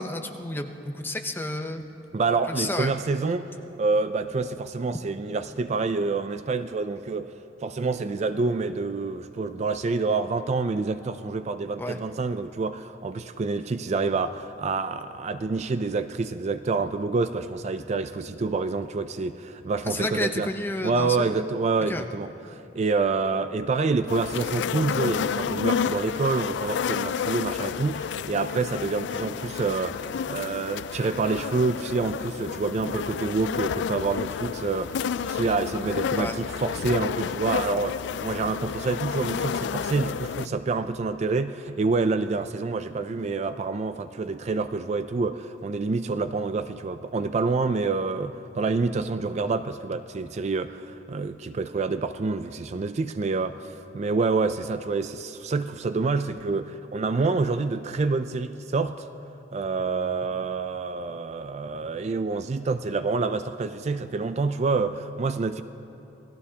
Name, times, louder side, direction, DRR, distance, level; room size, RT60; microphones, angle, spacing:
voice 1, 0.0-1.8 2.5-2.9 11.8-12.0 19.9-21.3 21.8-22.1 36.2-36.3, left 1 dB, 10° left, 5 dB, 0.7 m, -31 dB
voice 2, 2.1-3.5 3.8-7.3 7.6-20.5 20.8-59.1 59.5-65.6, right 4 dB, 35° right, 10 dB, 0.3 m, -27 dB
sound 1, 24.1-40.5, left 7 dB, 70° left, 0.3 m, -30 dB
27.0 x 17.5 x 2.8 m, 2.9 s
head